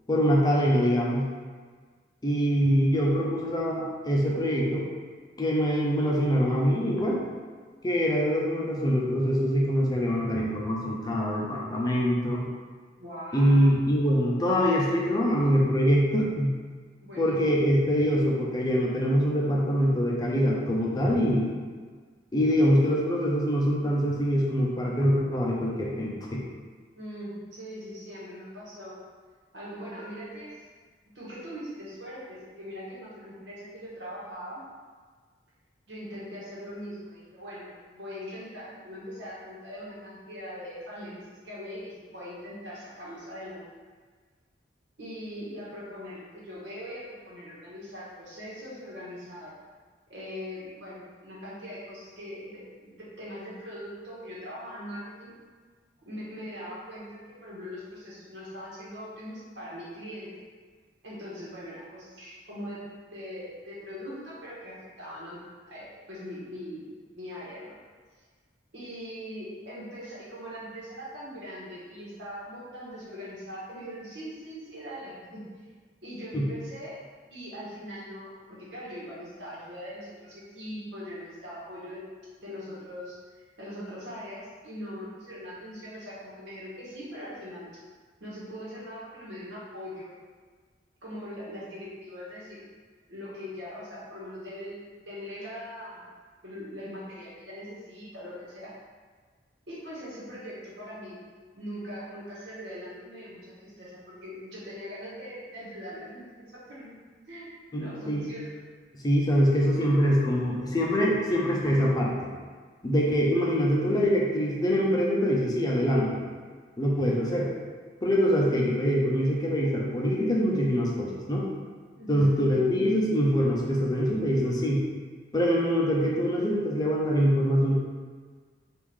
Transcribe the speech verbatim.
por una cadena, digamos. Y yo propuse la- ese proyecto que me, me lo asignaron a mí, igual, que era de documentación de procesos y comencé a levantar información cada departamento. Y, y bueno, todavía estoy trabajando en el proyecto porque es tedioso, porque allá no tenemos un departamento de calidad como tal y, y digamos que los procesos no son tan sencillos como para que lo trabaje cualquier gente. Mm, sí, sí, sí, a mí me pasó algo. Bueno, mira que es, tú que tuviste suerte, porque mira que en otra empresa que yo trabajaba, yo intenté hacer lo mismo. Dije, bueno, voy a intentar. Yo me empecé a dar cuenta de una cantidad de falencias que había y dije, voy a intentar sacarlas adelante. Y, y a proponer lo que yo veo y a proponer organizar procesos y organizar, eh, bueno, una cantidad de cosas que, de, de temas de producto, que yo trabajaba en marketing, me, me daba cuenta que, por ejemplo, los procesos no estaban siendo óptimos para mi cliente. Entonces, bueno, eran cosas como de, de, de producto, pero que afectaban a, eh, pues mi, mi, mi área, ¿no? Y empecé, y como la empresa era tan grande y estaba como tan desorganizada que me dijeron, sí, sí, sí, dale. Y yo empecé y al final no, porque claro, yo igual necesitaba ayuda de los otros equipos, yo necesitaba apoyo de, de los otros, de las otras áreas y no me pusieron atención, o sea, como que me dijeron que sí, pero al final no se pudo hacer nada porque no me dieron apoyo como la- las directivas de decir lo que ya, o sea, por lo menos denle, denle la, el material que ella necesita o lo que sea. Y pues ese proyecto para mí nunca, nunca salió adelante y me dio mucha tristeza porque yo tenía ganas de, de ayudarle a la empresa, pero no Sí, funcionó. sí, sabes que eso siempre es como, siempre, siempre está esa parte, de que imagínate tú la directriz de la empresa te dice, sí, adelante, lo puedes hacer, porque tú sabes que hay que pedir permiso, hay que revisar políticas, muchísimas cosas, ¿no? Entonces tú Ujú. les dices, informas que estás en eso y te dicen sí, pero en el momento en que tú necesitas levantar información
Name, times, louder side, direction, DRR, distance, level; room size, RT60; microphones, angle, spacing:
voice 1, 0.1-1.2 2.2-4.9 5.4-7.2 7.8-12.4 13.3-16.5 17.2-21.5 22.3-26.4 76.3-76.4 107.7-108.3 109.0-112.1 112.8-116.2 116.8-117.5 118.0-121.5 122.1-124.8 125.3-127.8, equal, 20° left, -3 dB, 0.5 m, -24 dB
voice 2, 13.0-13.7 17.0-17.6 26.9-29.0 29.5-30.6 31.1-34.6 35.9-43.6 45.0-49.5 50.1-55.3 56.1-60.5 61.0-65.4 65.7-66.9 67.1-67.8 68.7-75.4 76.0-77.0 77.3-82.0 82.4-87.7 88.2-90.2 91.0-92.6 93.1-96.1 96.4-98.7 99.7-101.2 101.5-106.9 107.2-108.6 122.0-122.4, equal, 90° right, -7 dB, 1.2 m, -41 dB
3.6 x 2.5 x 3.1 m, 1.5 s
head